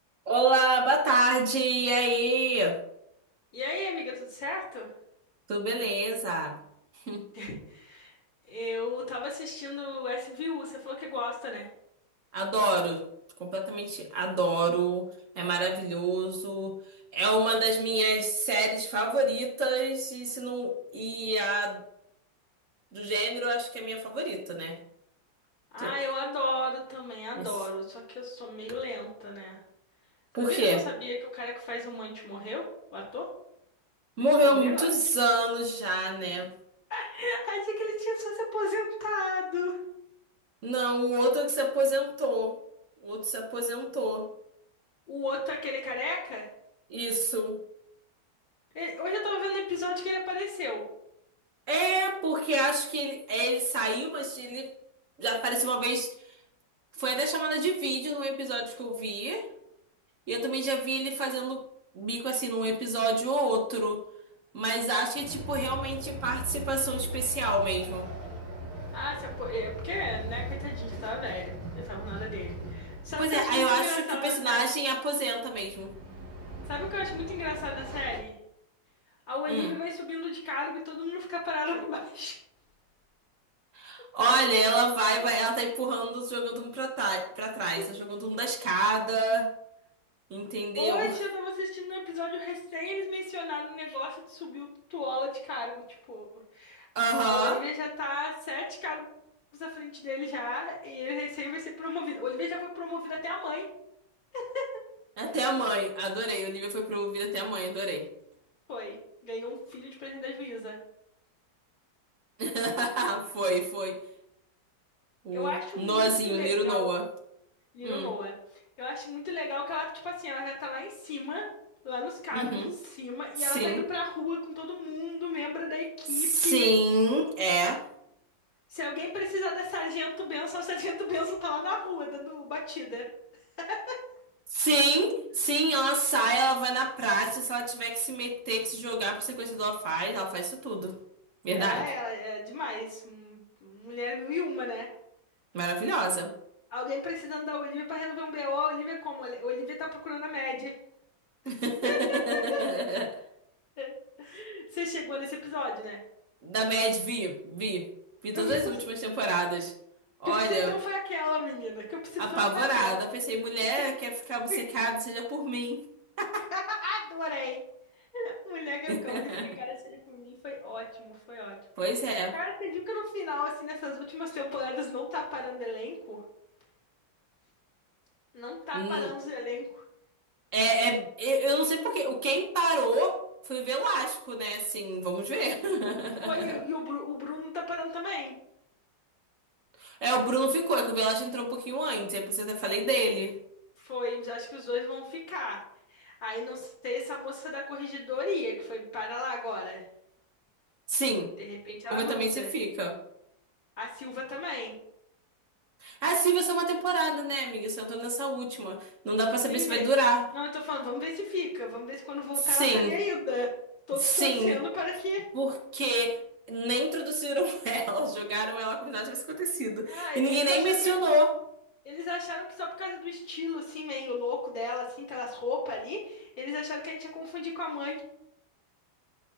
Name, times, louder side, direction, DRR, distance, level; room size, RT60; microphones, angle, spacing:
voice 1, 0.3-2.8 5.5-6.6 7.1-7.2 12.3-13.0 13.4-15.0 15.4-16.7 17.1-21.8 22.9-24.8 25.8-25.9 27.4-27.5 30.3-30.8 34.2-36.5 40.6-42.6 43.0-44.3 46.9-47.6 51.7-54.7 55.2-56.1 57.0-59.5 60.3-61.6 61.9-64.0 64.5-68.1 73.2-75.9 79.5-79.7 83.7-89.5 90.3-91.1 96.9-97.6 105.2-108.1 112.4-114.0 115.2-117.1 117.8-118.1 122.3-122.7 123.4-123.9 126.2-127.8 134.5-140.9 141.4-141.8 145.5-146.3 151.5-153.1 156.4-157.9 158.2-159.7 160.2-160.7 162.2-165.8 166.2-166.4 168.9-169.5 171.8-172.3 178.7-179.1 180.5-183.1 183.5-186.6 189.8-193.3 200.9-201.3 201.9-203.0 205.8-210.2 212.4-212.9 214.0-214.6 215.3-216.2 216.5-221.3, right 2 dB, 50° right, 2 dB, 1.2 m, -28 dB
voice 2, 3.5-4.9 7.3-8.2 8.5-11.7 25.7-29.6 30.4-33.3 34.2-34.9 36.9-39.8 45.1-46.5 48.7-50.8 68.9-74.6 76.7-78.3 79.3-82.4 84.2-84.3 87.8-87.9 90.7-96.3 96.5-96.9 97.3-99.1 99.5-103.7 104.3-104.7 108.7-109.0 109.2-110.8 115.3-116.9 117.7-121.5 121.8-126.7 128.7-133.0 133.6-134.0 141.5-144.9 146.7-150.7 151.4-152.8 153.8-156.0 158.3-158.6 160.2-163.0 163.8-163.9 164.5-164.6 166.5-167.6 168.0-169.3 169.5-171.6 171.9-172.1 172.3-176.2 178.3-179.8 186.2-188.4 193.8-195.6 195.9-199.8 201.4-202.5 203.8-204.7 209.5-209.8 210.3-213.5 213.9-215.2 219.9-220.9 221.8-228.0, left 2 dB, 70° left, -6 dB, 3.1 m, -34 dB
Train, 65.1-73.6 75.5-78.2, right 1 dB, 75° right, 2.0 m, -39 dB
12.0 x 5.6 x 2.5 m, 0.78 s
omnidirectional pair, 2.0 m